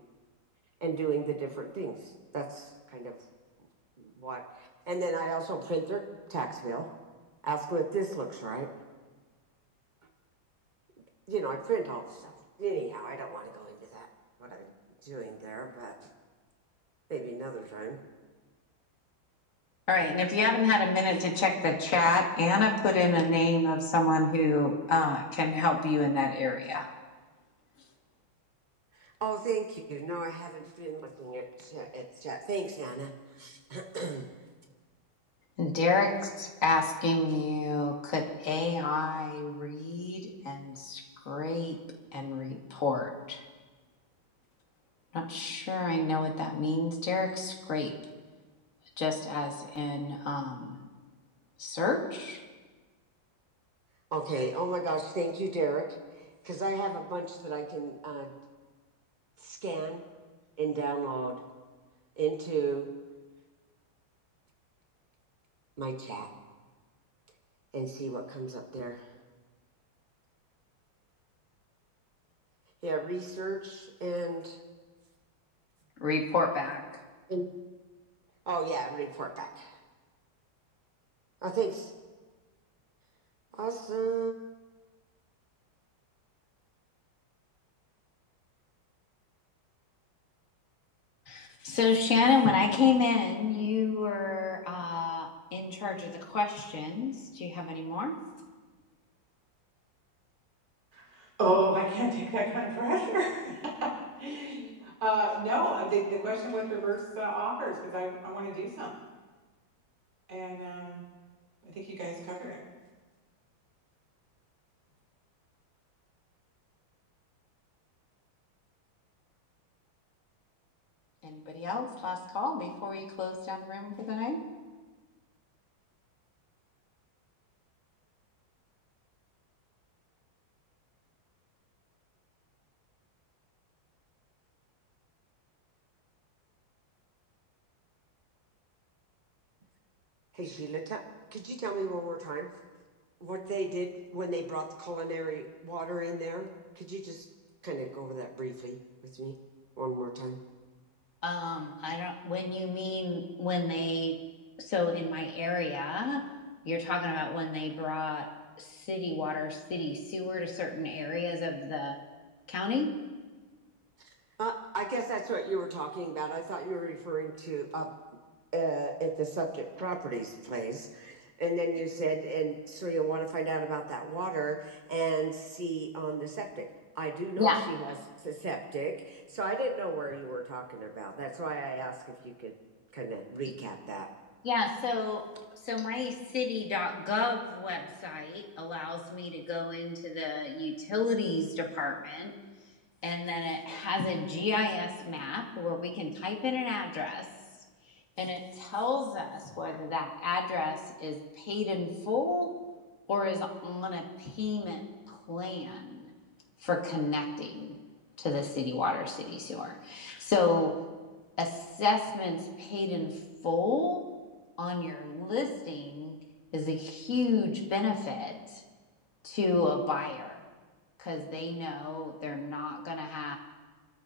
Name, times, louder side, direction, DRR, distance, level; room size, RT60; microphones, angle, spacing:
voice 1, 0.8-3.2 4.2-6.0 6.3-6.9 7.4-8.7 11.3-14.1 14.4-14.7 15.0-15.9 17.1-18.0 29.0-34.3 54.1-58.3 59.4-60.0 60.6-61.4 62.2-62.9 65.8-66.3 67.7-69.1 72.8-74.6 77.3-77.5 78.5-79.8 81.4-81.9 83.5-84.3 140.3-141.0 141.3-142.5 143.2-146.5 146.8-147.2 147.6-148.8 149.1-149.3 149.8-150.4 164.4-167.9 168.5-176.7 176.9-177.9 178.2-182.5 182.9-184.1, right 3 dB, 60° right, 3 dB, 0.4 m, -34 dB
voice 2, 19.9-26.9 35.6-41.8 42.1-43.4 45.1-47.9 49.0-50.8 51.6-52.4 76.0-77.0 91.3-98.2 121.2-124.4 151.2-154.2 154.6-156.3 156.6-158.3 158.6-162.0 162.5-162.9 177.4-177.6 184.4-185.2 185.6-192.3 193.0-197.3 198.2-202.5 203.1-206.1 206.6-207.8 208.2-210.8 211.4-214.0 214.6-216.2 216.5-218.6 219.2-220.4 221.0-223.4, left 3 dB, 40° left, 1 dB, 1.8 m, -30 dB
voice 3, 101.4-103.9 104.2-108.9 110.3-111.0 111.6-112.6, right 1 dB, 90° right, -3 dB, 3.4 m, -31 dB
30.0 x 13.0 x 2.6 m, 1.3 s
omnidirectional pair, 2.2 m